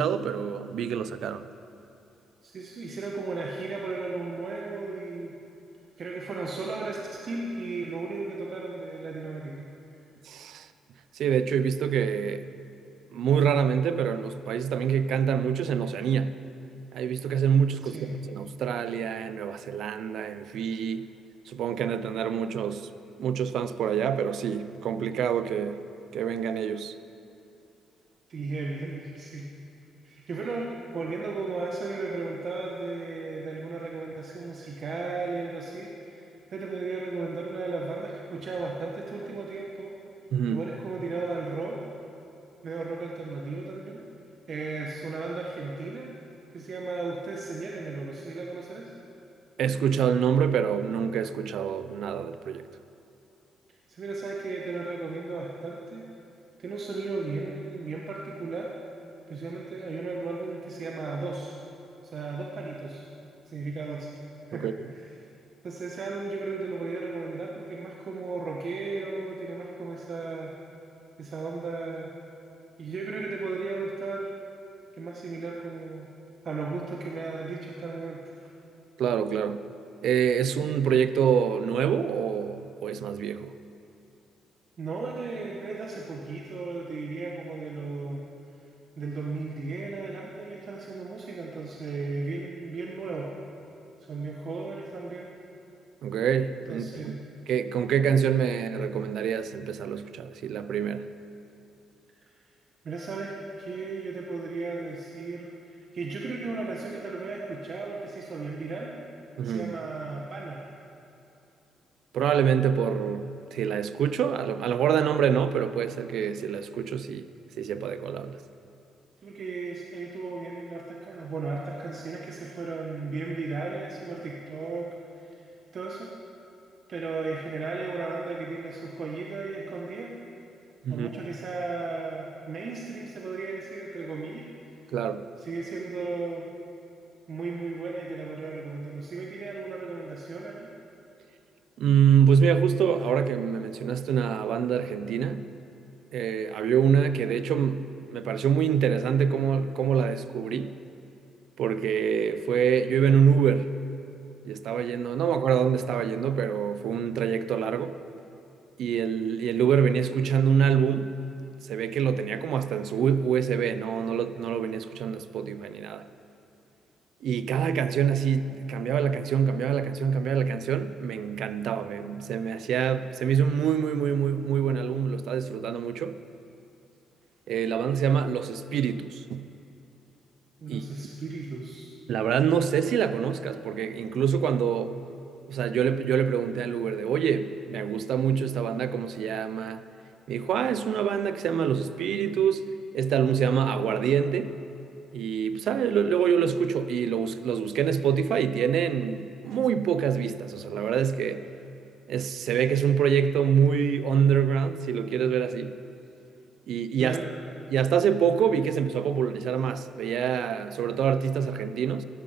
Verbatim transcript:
pero vi que lo sacaron. Sí, sí, hicieron como una gira por el álbum nuevo y creo que fueron solo a Brasil y lo único que tocaron de Latinoamérica. Sí, de hecho he visto que muy raramente, pero en los países también que cantan mucho es en Oceanía. He visto que hacen muchos conciertos en Australia, en Nueva Zelanda, en Fiji. Supongo que han de tener muchos, muchos fans por allá, pero sí, complicado que, que vengan ellos. Sí, sí. Y bueno, volviendo como a eso que me preguntabas de, de alguna recomendación musical y algo así, yo te podría recomendar una de las bandas que he escuchado bastante este último tiempo. Uh-huh. Igual es como tirado al rock, medio rock alternativo también. Es una banda argentina que se llama Ustedes Señálenmelo, no sé si la conoces. He escuchado el nombre, pero nunca he escuchado nada del proyecto. Sí, pero sabes que te lo recomiendo bastante. Tiene un sonido bien, bien particular. Especialmente hay un álbum que se llama Dos, o sea, dos palitos, significa dos. Okay. Entonces ese álbum yo creo que te lo podría recomendar porque es más como rockero, tiene más como esa, esa onda, y yo creo que te podría gustar, que es más similar como a los gustos que me has dicho hasta el momento. Claro, claro. Eh, ¿Es un proyecto nuevo o, o es más viejo? No, es de hace poquito, te diría como de los... del dos mil diez en adelante ya están haciendo música, entonces bien, bien nuevo. Son bien jóvenes también. Ok. Entonces, ¿Qué, ¿Con qué canción me recomendarías empezarlo a escuchar? Sí, la primera. Mira, ¿sabes qué? Yo te podría decir que yo creo que es una canción que te lo había escuchado, que se hizo bien viral, uh-huh. Se llama Pana. Probablemente por si la escucho, a lo, a lo mejor de nombre no, pero puede ser que si la escucho sí, sí sepa de cuál hablas. Porque ahí tuvo bien hartas, bueno, hartas canciones que se fueron bien virales por TikTok, todo eso. Pero en general es una banda que tiene sus joyitas ahí escondidas. Por uh-huh. mucho quizá mainstream se podría decir, entre comillas. Claro. Sigue siendo muy muy buena y te la podría recomendar. ¿Sí me tiene alguna recomendación? Mm, pues mira, justo ahora que me mencionaste una banda argentina, eh, había una que de hecho me pareció muy interesante cómo, cómo la descubrí, porque fue, yo iba en un Uber y estaba yendo, no me acuerdo dónde estaba yendo, pero fue un trayecto largo y el, y el Uber venía escuchando un álbum, se ve que lo tenía como hasta en su U S B, no, no, lo, no lo venía escuchando en Spotify ni nada. Y cada canción así, cambiaba la canción, cambiaba la canción, cambiaba la canción, me encantaba, me, se me hacía, se me hizo un muy, muy, muy, muy, muy buen álbum, lo estaba disfrutando mucho. Eh, la banda se llama Los Espíritus. Los y Espíritus. La verdad no sé si la conozcas, porque incluso cuando, o sea, yo le, yo le pregunté al Uber de, oye, me gusta mucho esta banda, ¿cómo se llama? Me dijo, ah, es una banda que se llama Los Espíritus, este álbum se llama Aguardiente. Y pues, ¿sabes? Luego yo lo escucho y los, los busqué en Spotify y tienen muy pocas vistas. O sea, la verdad es que es, se ve que es un proyecto muy underground, si lo quieres ver así. Y, y, hasta, y hasta hace poco vi que se empezó a popularizar más. Veía sobre todo artistas argentinos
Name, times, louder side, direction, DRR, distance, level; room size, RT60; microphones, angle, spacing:
voice 1, 0.0-1.4 10.2-10.7 11.1-12.4 13.1-16.3 16.9-21.1 21.5-22.9 23.2-25.8 26.1-26.9 40.3-40.7 49.6-52.7 64.5-64.7 79.0-79.6 80.0-83.5 96.0-97.2 97.5-101.1 109.4-109.7 112.1-117.3 117.6-118.4 130.8-131.1 134.9-135.2 141.8-145.4 146.1-150.7 151.6-153.7 154.4-157.9 158.8-161.1 161.6-166.0 167.2-176.2 177.5-179.5 180.7-180.8 182.1-184.9 185.5-189.8 190.3-192.6 192.9-194.5 195.1-201.4 202.1-205.8 206.7-207.2 207.7-212.0, right 8 dB, 75° right, 12 dB, 0.6 m, -26 dB
voice 2, 2.4-5.4 6.0-7.0 7.2-9.7 17.8-18.2 28.3-29.5 30.0-39.9 40.5-41.7 42.6-44.0 44.5-46.1 46.5-48.9 53.9-56.1 56.6-58.7 59.3-61.5 62.0-63.1 63.4-64.1 64.5-65.0 65.6-70.5 71.2-72.1 72.8-74.3 74.9-76.1 76.4-78.3 84.8-88.2 89.0-93.3 94.0-95.3 96.7-97.2 102.8-103.3 103.6-108.9 109.4-110.6 119.2-124.9 125.2-125.4 125.7-126.1 126.9-130.1 130.9-134.5 135.4-136.5 137.3-140.7 180.6-181.9 207.0-207.3, right 3 dB, 50° right, -1 dB, 1.4 m, -35 dB
16.5 x 12.0 x 5.1 m, 2.7 s
cardioid pair, 90°, 0 cm